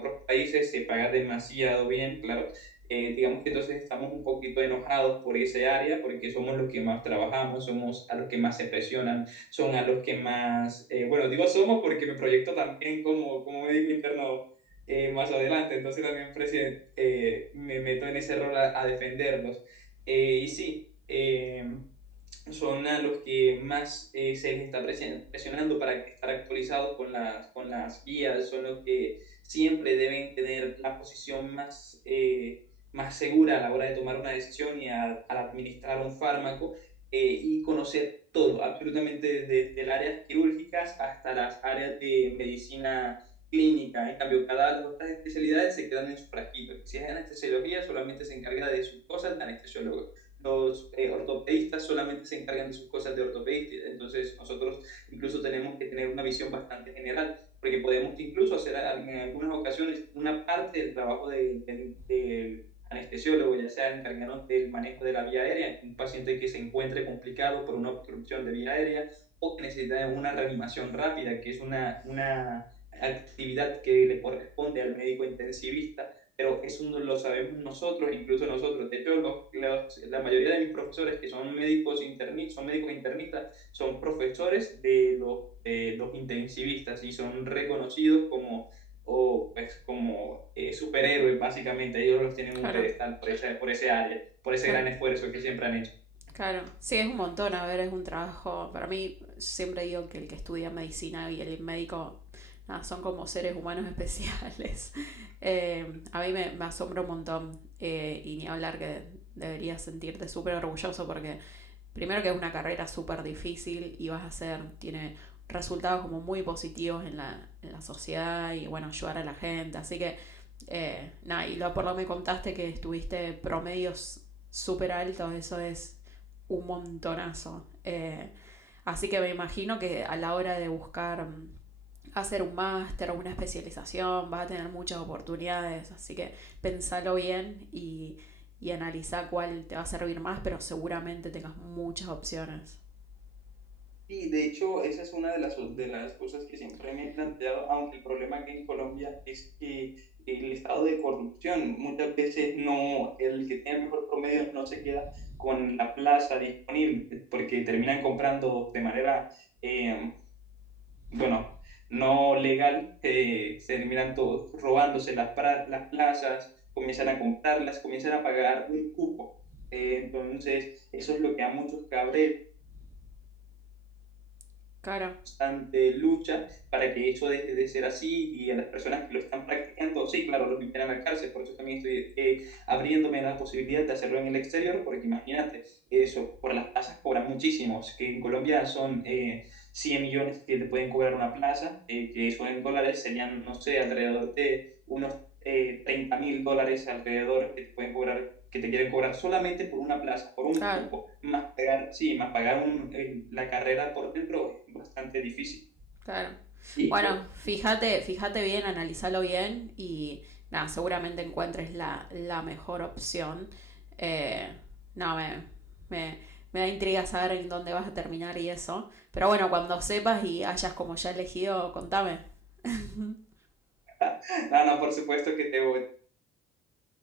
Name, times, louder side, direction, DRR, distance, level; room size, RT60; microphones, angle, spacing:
voice 1, 0.0-14.4 14.9-20.8 21.1-21.8 22.5-32.5 32.9-36.7 37.1-38.1 38.3-43.1 43.5-50.0 50.4-57.3 57.6-62.6 62.9-69.0 69.4-72.6 72.9-76.1 76.4-83.4 83.7-85.4 85.6-88.6 89.1-94.2 94.4-95.9 144.1-149.9 150.3-155.0 155.4-160.1 161.1-166.4 166.8-169.3 169.7-170.6 170.9-172.3 175.4-176.4 176.7-185.5 185.9-194.6 194.9-195.1 195.4-197.5 197.8-198.2 198.5-200.6 201.2-205.6 206.8-207.1 224.0-225.8, right 5 dB, 85° right, 2 dB, 0.8 m, -30 dB
voice 2, 92.5-92.9 94.7-94.9 96.3-124.2 124.5-126.2 126.5-131.5 132.1-142.8 147.1-147.2 155.2-155.5 161.2-161.3 174.8-175.2 200.6-200.9 206.1-214.6 214.9-215.5 215.9-222.2 222.6-223.2, right 2 dB, 15° right, 7 dB, 0.3 m, -34 dB
3.6 x 2.1 x 2.3 m, 0.42 s
cardioid pair, 110°, 17 cm